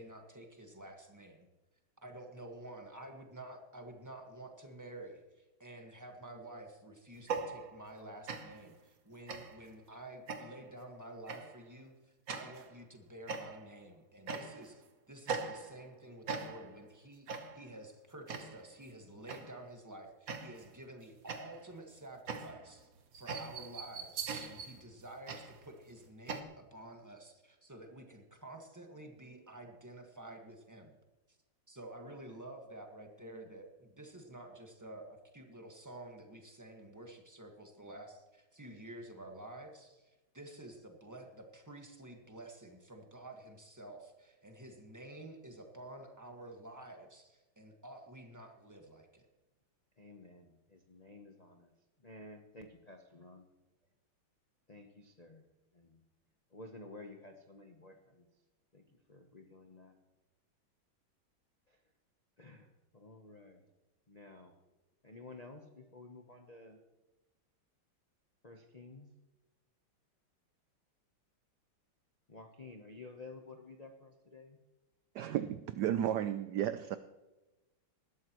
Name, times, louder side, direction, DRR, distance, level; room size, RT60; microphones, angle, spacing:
voice 1, 0.0-1.5 2.0-22.9 23.2-31.0 31.7-49.3, right 1 dB, 10° right, 2 dB, 1.4 m, -50 dB
sound 1, 7.2-8.0 8.3-8.7 9.3-9.7 10.3-10.7 11.3-11.6 12.3-12.7 13.3-13.8 14.3-14.8 15.3-15.9 16.3-16.8 17.3-17.7 18.3-18.7 19.3-19.6 20.3-20.8 21.3-26.4, right 5 dB, 50° right, 1.3 m, -42 dB
voice 2, 50.0-51.7 52.0-53.5 54.7-55.5 55.7-56.0 56.5-58.3 58.7-60.0 61.7-61.8 62.4-63.7 64.1-64.5 65.0-66.8 68.4-69.1 72.3-74.6, left 2 dB, 35° left, 3 dB, 0.6 m, -53 dB
voice 3, 75.1-77.0, right 11 dB, 75° right, 11 dB, 1.0 m, -33 dB
19.0 x 12.5 x 3.1 m, 1.1 s
omnidirectional pair, 2.2 m